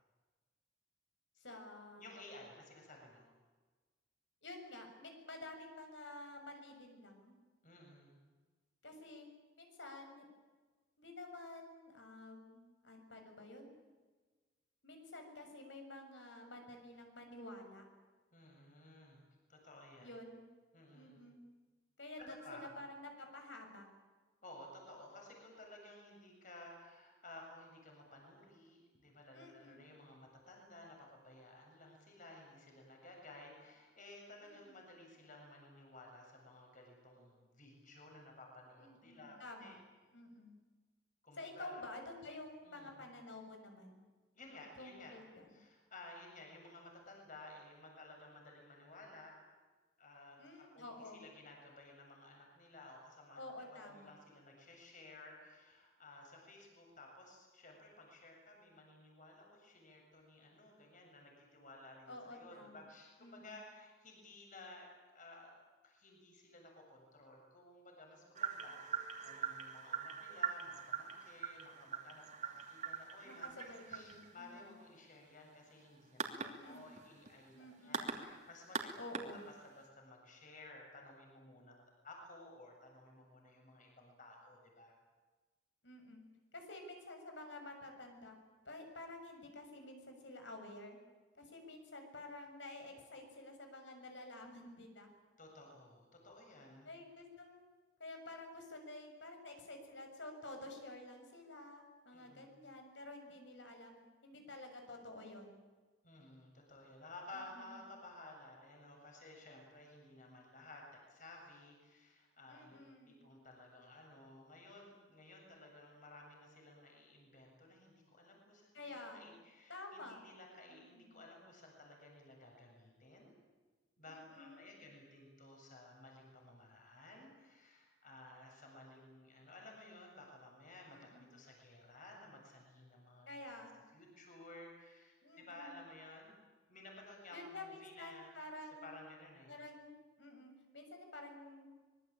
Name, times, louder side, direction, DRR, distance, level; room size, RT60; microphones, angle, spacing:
voice 1, 1.4-2.0 4.4-7.4 8.8-9.3 9.6-10.3 11.0-13.7 14.8-17.8 20.0-20.4 20.9-21.4 22.0-23.8 29.3-29.9 34.4-34.8 38.8-39.8 40.1-40.5 41.3-44.0 44.8-45.6 50.4-51.2 53.3-54.1 62.1-62.8 63.2-63.5 73.2-74.8 76.3-76.8 77.5-78.2 79.0-79.5 85.8-86.2 86.5-88.4 88.6-91.0 91.4-95.1 96.8-97.6 98.0-105.6 107.3-107.8 112.5-113.2 118.7-119.4 119.7-120.2 120.7-121.2 124.1-124.7 130.9-131.3 133.3-133.8 135.2-135.8 137.3-139.0 139.5-141.7, left 2 dB, 75° left, 4 dB, 6.8 m, -51 dB
voice 2, 2.0-3.3 7.6-8.2 18.3-19.2 19.5-20.1 20.7-21.2 22.2-22.7 24.4-39.8 41.2-41.8 42.6-43.1 44.3-45.1 45.5-49.4 50.0-79.0 79.3-81.8 82.0-84.9 95.4-96.9 102.1-102.5 106.0-123.4 124.0-133.3 133.9-136.3 136.7-138.3 138.8-139.5, left 2 dB, 45° left, 1 dB, 7.4 m, -56 dB
sound 1, 68.3-79.8, right 6 dB, 40° right, 3.1 m, -44 dB
25.5 x 22.5 x 8.9 m, 1.3 s
head